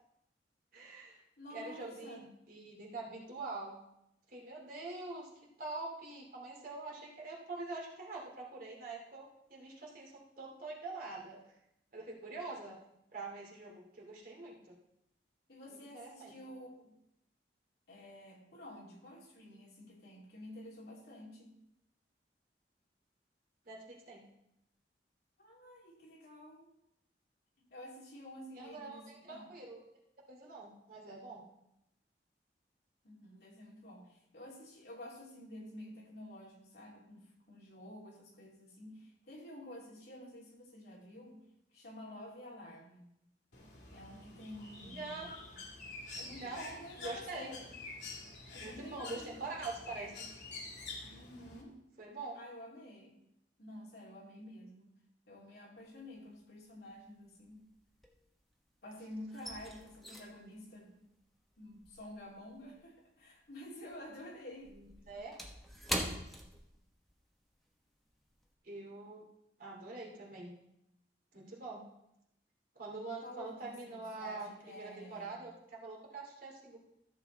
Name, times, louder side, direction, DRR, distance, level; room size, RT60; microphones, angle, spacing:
voice 1, 0.7-1.2 1.5-3.8 4.3-11.4 11.9-12.8 13.1-14.8 15.9-16.3 23.7-24.2 28.6-29.8 30.3-31.4 44.8-45.3 46.3-47.5 48.6-50.3 52.0-52.4 64.7-65.4 68.6-69.2 69.6-70.5 71.3-71.8 72.7-74.5 74.7-76.8, right 3 dB, 50° right, -2 dB, 2.6 m, -45 dB
voice 2, 1.4-2.2 15.5-16.9 17.9-21.5 25.4-26.7 27.6-29.5 33.0-41.4 41.7-43.0 43.9-45.2 46.1-47.7 48.5-49.4 51.0-51.8 52.3-53.2 53.6-54.9 55.3-57.6 58.8-61.0 61.6-64.7 73.2-75.4, left 1 dB, 60° left, -3 dB, 2.7 m, -50 dB
Bird, 43.5-51.6, left 3 dB, 80° left, 2.3 m, -48 dB
sound 1, 55.9-56.4 56.7-58.7 59.0-63.7 63.9-67.2 67.6-67.7 68.2-68.5, equal, ahead, 1.1 m, -44 dB
14.0 x 7.0 x 4.0 m, 0.81 s
head